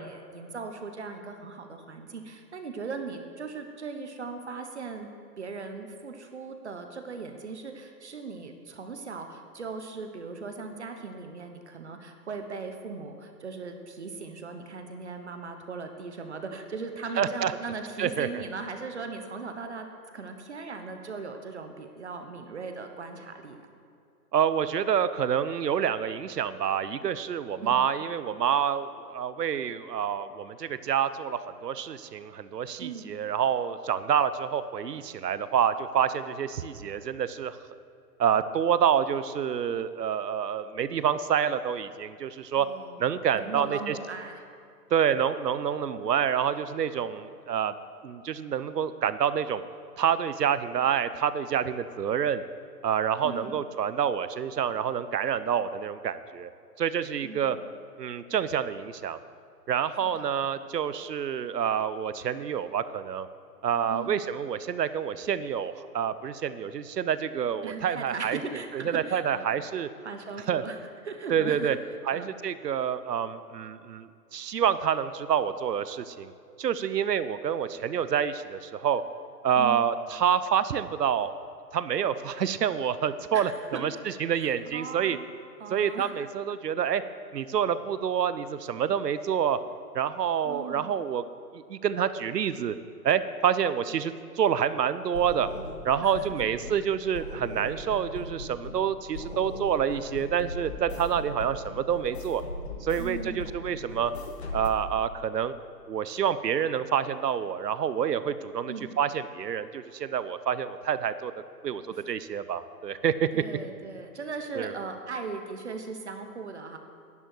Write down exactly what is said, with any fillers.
也营造出这样一个很好的环境。那你觉得你就是这一双发现别人付出的这个眼睛是是你从小就是比如说像家庭里面，你可能会被父母就是提醒说，你看今天妈妈拖了地什么的，就是他们这样不断的提醒你呢，还是说你从小到大可能天然的就有这种比较敏锐的观察力？呃，我觉得可能有两个影响吧，一个是我妈，因为我妈呃为呃我们这个家做了很多事情，很多细节，然后长大了之后回忆起来的话，就发现这些细节真的是很呃多到就是呃呃没地方塞了，都已经就是说能感到那些对，浓浓浓的母爱，然后就是那种呃嗯，就是能够感到那种他对家庭的爱，他对家庭的责任。啊、呃，然后能够传到我身上，然后能感染到我的那种感觉，所以这是一个嗯正向的影响。然后呢，就是呃我前女友吧，可能啊、呃，为什么我现在跟我现女友啊、呃、不是现女友，就是现在这个我太太还是对，现在太太还是，对对对，还是这个嗯嗯嗯，希望她能知道我做的事情，就是因为我跟我前女友在一起的时候，呃，她发现不到。他没有发现我做了什么事情的眼睛，所以，所以他每次都觉得，哎，你做的不多，你怎么什么都没做？然后，然后我一一跟他举例子，哎，发现我其实做了还蛮多的，然后就每次就是很难受，就是什么都其实都做了一些，但是在他那里好像什么都没做，所以为这就是为什么，啊、呃、啊、呃，可能。我希望别人能发现到我，然后我也会主动的去发现别人。就是现在我发现我太太做的为我做的这些吧，对。对对，真的是呃，爱的确是相互的哈。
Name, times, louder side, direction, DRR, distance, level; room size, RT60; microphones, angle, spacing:
voice 1, 0.0-19.9 20.1-23.6 27.6-27.8 32.8-33.1 42.5-43.1 43.3-44.4 53.2-53.6 57.2-57.6 60.0-60.4 63.9-64.1 67.6-69.5 70.0-70.8 71.0-71.8 72.1-72.3 79.6-79.8 83.3-83.9 84.1-85.3 85.6-86.3 90.4-91.0 96.0-96.3 103.0-103.5 108.7-108.9 111.9-112.0 113.3-116.8, right 4 dB, 45° right, 6 dB, 1.0 m, -38 dB
voice 2, 17.2-17.5 18.0-18.3 24.3-37.6 38.2-42.7 43.0-44.0 44.9-47.7 48.0-49.6 50.0-52.4 52.8-56.5 56.8-57.6 58.0-59.2 59.7-63.3 63.6-68.4 68.8-69.9 70.5-70.6 71.3-71.8 72.0-76.3 76.6-79.0 79.4-81.3 81.7-85.2 85.7-87.0 87.3-89.6 89.9-91.2 91.5-92.8 93.0-95.5 95.8-102.4 102.8-104.1 104.5-105.5 105.9-111.3 111.6-113.3 114.6-114.7, right 8 dB, 70° right, 14 dB, 0.8 m, -27 dB
sound 1, 95.1-96.9 97.1-98.9 99.1-104.7, left 2 dB, 40° left, 1.3 m, -39 dB
11.0 x 11.0 x 6.2 m, 2.4 s
hypercardioid pair, 180°, 50 cm